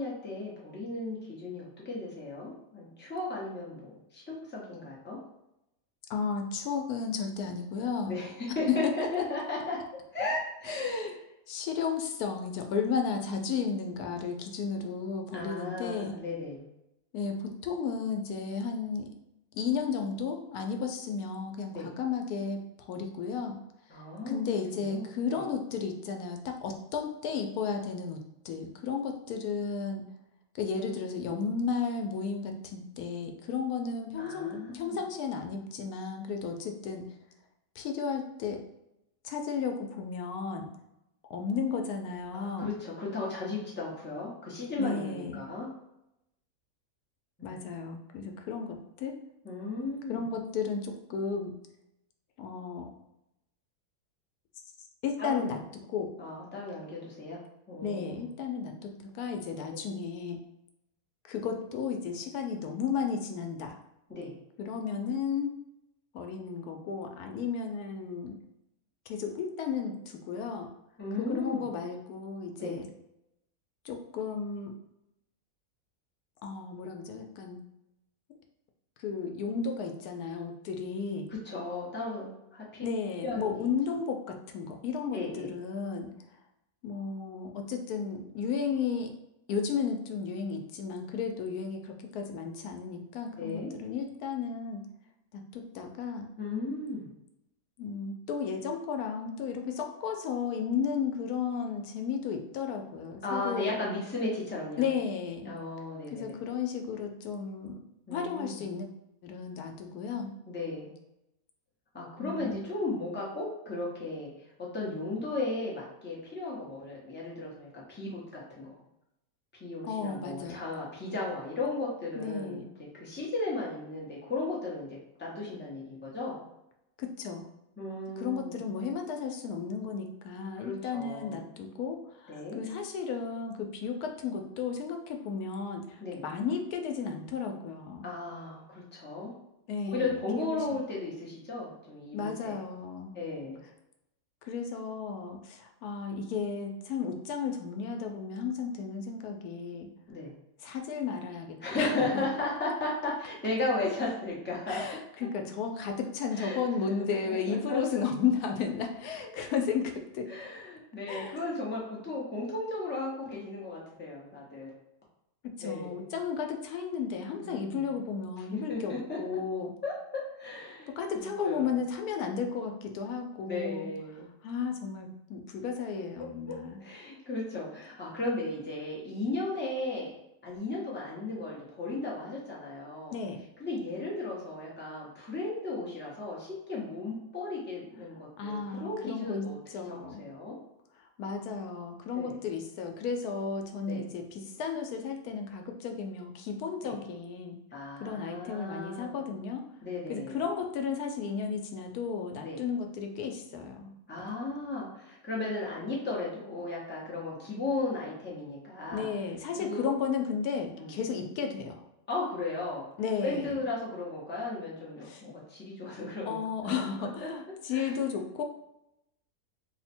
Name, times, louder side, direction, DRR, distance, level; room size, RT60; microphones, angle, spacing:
voice 1, 0.0-5.2 8.1-9.8 10.1-11.2 15.3-16.6 21.7-21.9 23.9-24.4 24.7-25.4 34.2-35.0 42.3-45.7 47.4-47.6 49.4-50.2 55.2-55.4 56.2-57.4 57.7-58.3 64.1-64.4 71.0-71.6 72.6-72.8 81.3-82.6 83.2-83.7 85.1-85.5 93.3-93.7 96.4-97.1 103.2-104.9 105.4-106.3 108.1-108.6 110.5-110.9 111.9-114.3 114.6-118.8 119.6-126.4 127.8-128.7 130.6-131.5 132.3-132.6 136.0-136.2 138.0-139.3 139.9-142.6 143.1-143.6 150.1-150.3 151.6-154.8 156.3-156.6 157.2-157.8 160.3-164.7 165.6-166.1 167.4-167.9 168.5-169.2 169.8-170.9 171.1-171.7 173.5-174.3 176.5-180.1 180.4-183.2 183.6-189.6 189.9-190.6 192.1-192.4 193.9-194.0 196.8-197.0 197.7-199.3 199.8-200.4 202.4-202.6 204.1-209.1 209.6-209.9 210.8-210.9 212.1-212.8 213.2-216.7 217.0-217.3 217.7-217.9, left 2 dB, 10° left, -5 dB, 0.5 m, -35 dB
voice 2, 6.1-8.1 8.7-8.9 10.7-11.1 11.5-16.1 17.1-19.1 19.5-23.6 24.3-28.2 28.4-30.0 30.5-37.1 37.8-38.6 39.2-40.7 41.3-42.7 44.8-45.4 47.4-49.1 50.1-51.5 52.4-52.9 55.0-56.1 57.8-60.4 61.3-63.8 64.6-65.6 66.1-68.4 69.1-70.7 71.2-72.9 73.8-74.7 76.4-77.6 79.0-81.3 82.8-86.1 86.8-89.1 89.5-94.8 95.3-96.3 97.8-103.7 104.8-105.5 106.1-107.8 108.1-108.9 109.2-110.3 112.2-112.6 119.8-120.6 122.1-122.7 127.0-127.5 128.2-138.1 139.7-140.8 142.1-143.2 144.4-149.9 150.6-152.2 154.7-160.3 161.1-161.4 165.6-169.7 171.0-173.9 174.4-176.8 183.1-183.4 188.4-190.2 191.2-197.6 198.0-199.6 200.1-203.9 208.9-211.8 213.0-213.6 215.0-215.2 216.3-218.4, left 6 dB, 90° left, 4 dB, 1.1 m, -34 dB
3.1 x 2.1 x 4.2 m, 0.85 s
omnidirectional pair, 1.6 m